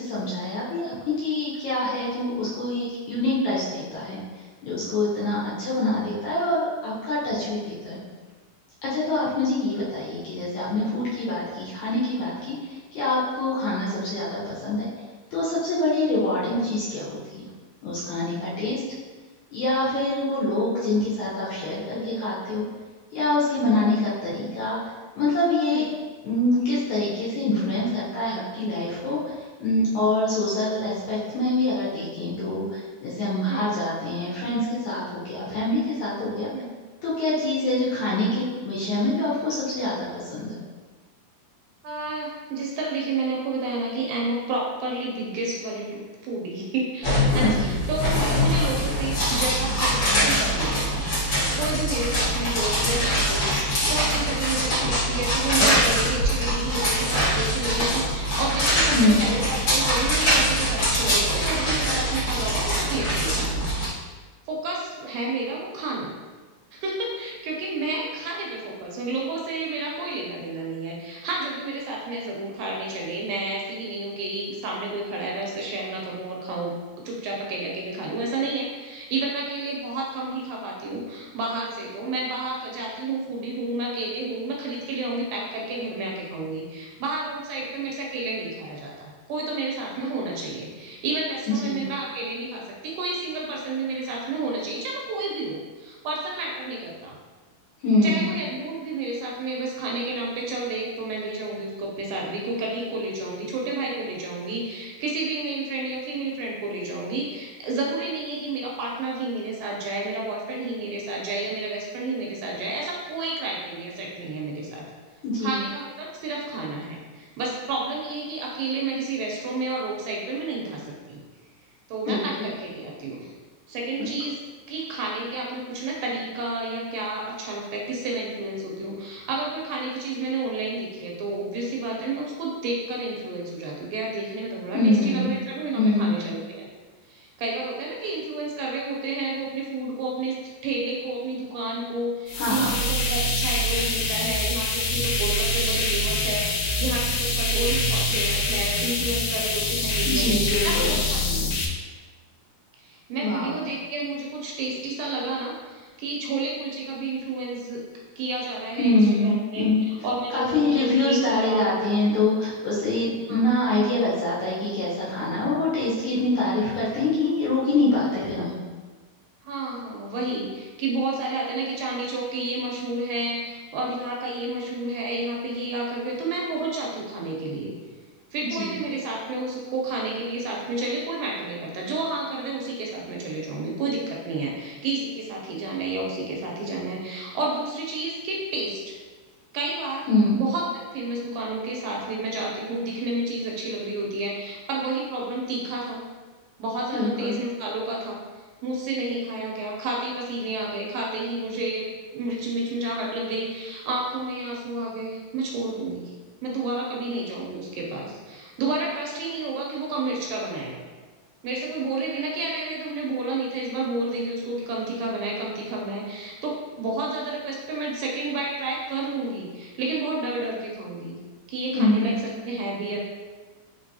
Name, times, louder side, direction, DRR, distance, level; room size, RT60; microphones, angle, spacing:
voice 1, 0.0-8.0 8.8-14.9 15.3-17.4 17.8-18.8 19.5-22.6 23.1-24.8 25.2-25.9 26.2-36.5 37.0-40.6 47.4-47.7 58.9-59.3 91.6-91.8 97.8-98.3 115.2-115.6 122.1-122.5 124.0-124.1 134.7-135.3 135.8-136.1 142.3-142.7 150.1-151.0 153.2-153.5 158.8-159.8 160.3-168.5 178.6-178.8 190.1-190.4 196.9-197.3 221.7-222.1, left 2 dB, 70° left, -7 dB, 2.0 m, -25 dB
voice 2, 41.8-51.1 51.6-63.7 64.5-66.1 66.7-97.2 98.0-114.8 115.4-121.2 121.9-123.3 123.7-124.4 124.7-136.7 137.1-140.4 140.6-151.5 152.8-157.8 158.2-161.6 163.3-163.5 169.4-177.7 178.3-189.0 189.5-190.1 190.3-196.0 196.6-206.1 206.4-210.8 211.4-221.2 221.5-222.2 222.4-223.0, right 2 dB, 80° right, -2 dB, 2.2 m, -30 dB
sound 1, 47.0-63.9, equal, 45° left, 1.7 m, -23 dB
sound 2, 142.3-151.7, left 2 dB, 85° left, 2.3 m, -25 dB
5.2 x 3.1 x 2.7 m, 1.4 s
omnidirectional pair, 4.1 m